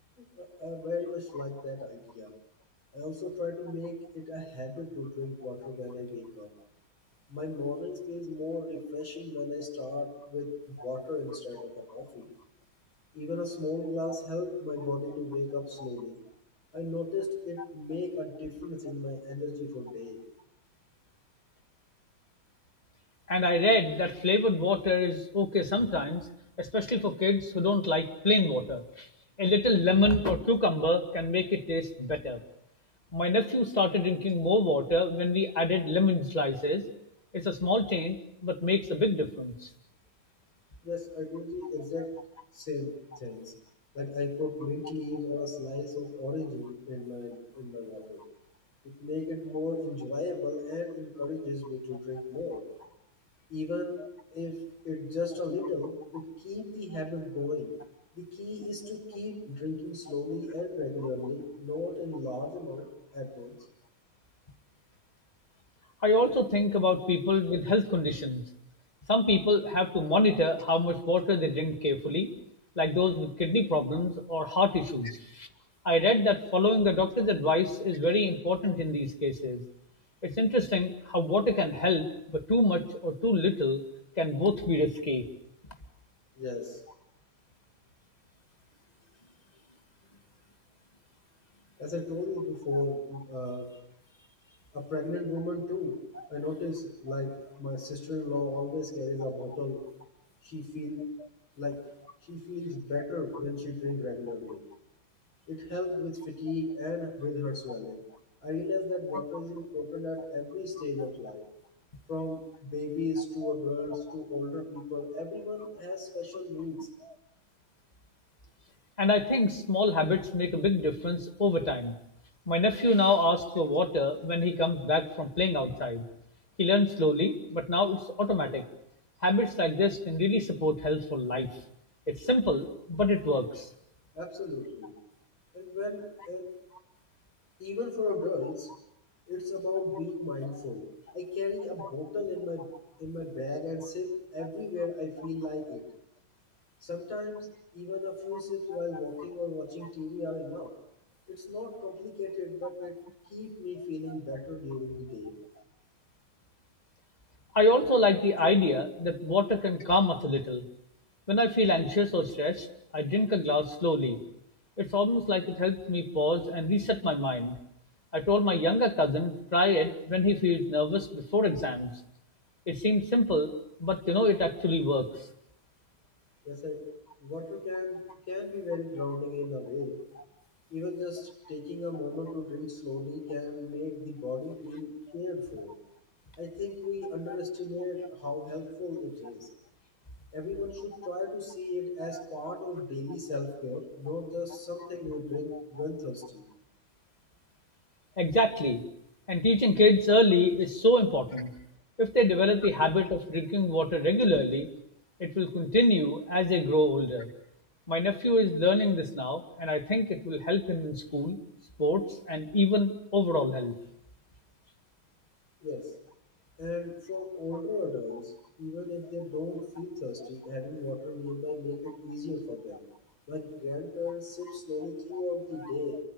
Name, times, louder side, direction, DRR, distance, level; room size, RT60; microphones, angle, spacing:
voice 1, 0.2-2.3 2.9-6.5 7.3-12.3 13.1-16.2 16.7-20.2 40.8-42.2 42.5-43.5 43.9-48.2 48.8-52.6 53.5-54.6 54.8-57.7 58.1-63.5 86.4-86.8 91.8-93.8 94.7-96.0 96.3-99.8 100.4-101.1 101.6-101.8 102.2-104.6 105.5-108.0 108.4-111.4 112.1-116.9 134.1-134.9 135.5-136.5 137.6-138.7 139.3-140.8 141.1-142.7 143.0-145.9 146.8-150.7 151.3-153.0 153.3-155.3 176.4-176.9 177.2-180.0 180.7-185.8 186.4-189.5 190.3-196.4 215.6-215.9 216.6-218.3 218.6-222.8 223.3-226.0, left 3 dB, 75° left, 3 dB, 6.9 m, -35 dB
voice 2, 23.3-26.2 26.6-29.1 29.4-32.4 33.1-36.8 37.3-38.2 38.4-39.7 66.0-68.4 69.1-72.3 72.8-75.5 75.8-79.6 80.2-83.8 84.2-85.2 113.4-113.5 119.0-121.9 122.5-126.0 126.6-128.6 129.2-131.5 132.1-133.7 141.8-141.9 154.1-154.2 157.5-160.6 161.3-162.7 162.9-164.2 164.8-167.5 168.1-171.9 172.7-173.5 173.8-175.1 192.1-192.2 198.2-198.8 199.3-201.5 202.0-204.7 205.2-207.3 207.9-211.4 211.8-213.7, left 2 dB, 20° left, 5 dB, 2.3 m, -26 dB
28.5 x 24.5 x 7.1 m, 0.78 s
omnidirectional pair, 2.2 m